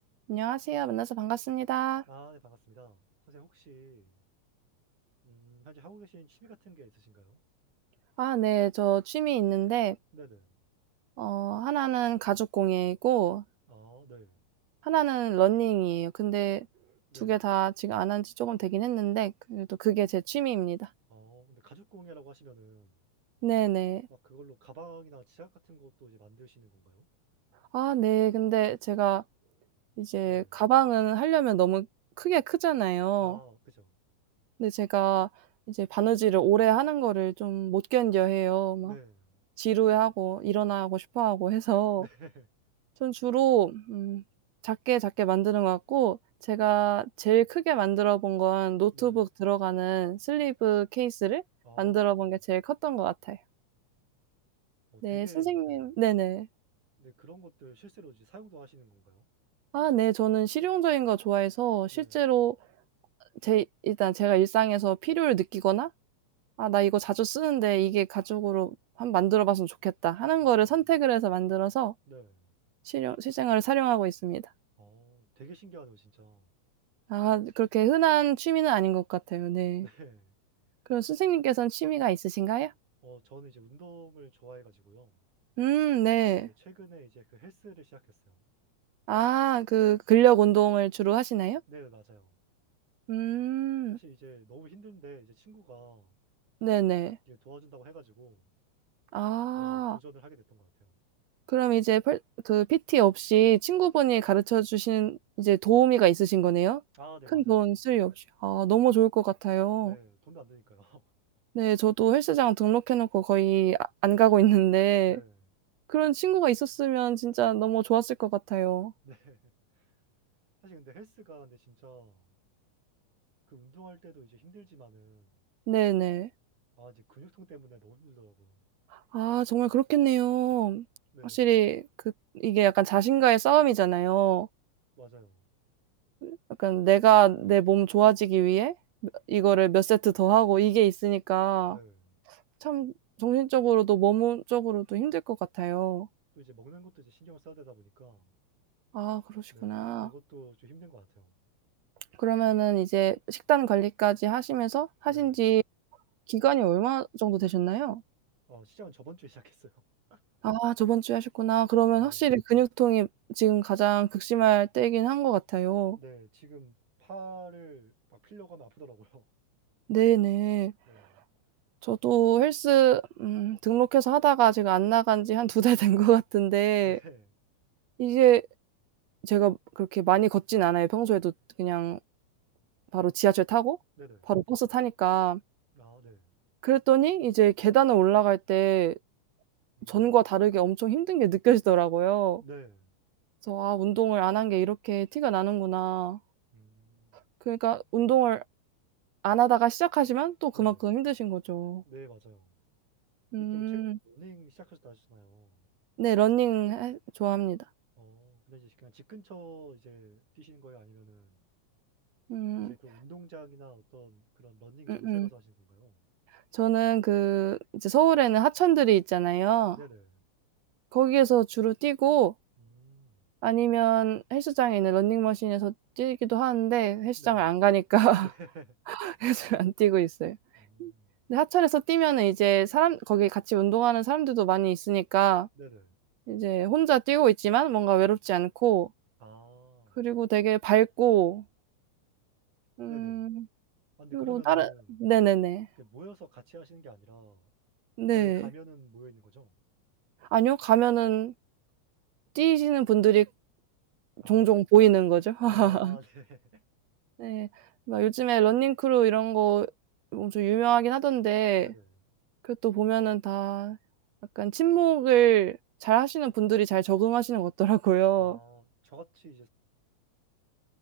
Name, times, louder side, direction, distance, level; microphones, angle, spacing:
voice 1, 0.3-2.0 8.2-10.0 11.2-13.4 14.9-16.7 17.2-20.9 23.4-24.0 27.7-29.2 30.0-31.9 32.2-33.4 34.6-35.3 35.7-38.9 39.6-42.1 43.0-44.2 44.6-46.2 46.5-51.4 51.8-53.4 55.0-56.5 59.7-62.6 63.4-65.9 66.6-71.9 72.9-74.4 77.1-79.9 80.9-82.7 85.6-86.5 89.1-91.6 93.1-94.0 96.6-97.2 99.1-100.0 101.5-102.2 102.5-106.8 107.3-108.1 108.4-110.0 111.6-115.2 115.9-118.9 125.7-126.3 129.1-130.9 131.2-131.8 132.4-134.5 136.2-138.8 139.3-141.8 142.6-142.9 143.2-146.1 148.9-150.1 152.2-155.6 156.3-158.0 160.4-163.1 163.4-166.0 169.9-170.7 171.8-177.0 178.0-178.5 179.2-181.3 181.6-182.0 182.9-183.8 184.3-185.4 186.6-189.0 189.9-192.4 193.5-196.2 197.5-198.4 199.2-201.8 203.3-204.0 206.0-207.6 212.3-212.7 214.9-215.3 216.5-219.8 220.9-222.3 223.4-228.3 229.0-230.4 230.8-230.9 231.3-235.5 236.3-238.9 240.0-241.4 242.8-243.4 244.1-244.7 245.0-245.7 248.0-248.4 250.3-251.3 252.4-253.3 254.3-256.0 257.2-257.5 257.9-259.7 260.1-261.7 262.5-263.8 264.4-268.4, right 13 dB, 70° right, 2.0 m, -25 dB
voice 2, 2.1-3.0 3.3-4.1 5.2-7.4 10.1-10.5 13.7-14.5 17.1-17.4 21.1-22.9 24.1-27.1 30.2-30.6 33.2-33.9 38.8-39.4 42.0-42.5 48.9-49.2 51.6-52.3 54.9-55.9 57.0-59.3 61.9-62.2 70.4-70.8 72.1-72.5 74.8-76.5 79.8-80.3 83.0-85.1 86.4-88.4 91.7-92.4 93.9-96.1 97.3-98.4 99.5-100.9 106.9-107.7 109.8-111.1 115.0-115.4 119.0-119.4 119.8-119.9 120.6-122.3 123.5-125.4 126.8-128.6 131.1-131.4 135.0-135.4 141.7-142.2 146.3-148.3 149.5-151.3 155.1-155.3 158.5-159.8 160.1-160.2 162.0-162.2 166.0-169.3 170.9-171.1 176.8-177.3 184.0-184.3 185.8-186.3 189.8-190.2 192.4-192.9 196.5-197.2 200.5-200.8 201.9-202.6 203.4-205.7 208.0-211.4 212.6-216.0 219.7-220.2 222.6-223.2 227.2-227.5 228.2-229.0 230.6-231.1 235.6-236.0 239.2-240.0 242.9-243.3 244.0-244.9 245.8-247.5 248.1-249.5 254.2-254.7 255.5-256.6 261.6-261.9 268.2-269.5, right 4 dB, 85° right, 7.6 m, -50 dB
omnidirectional pair, 3.4 m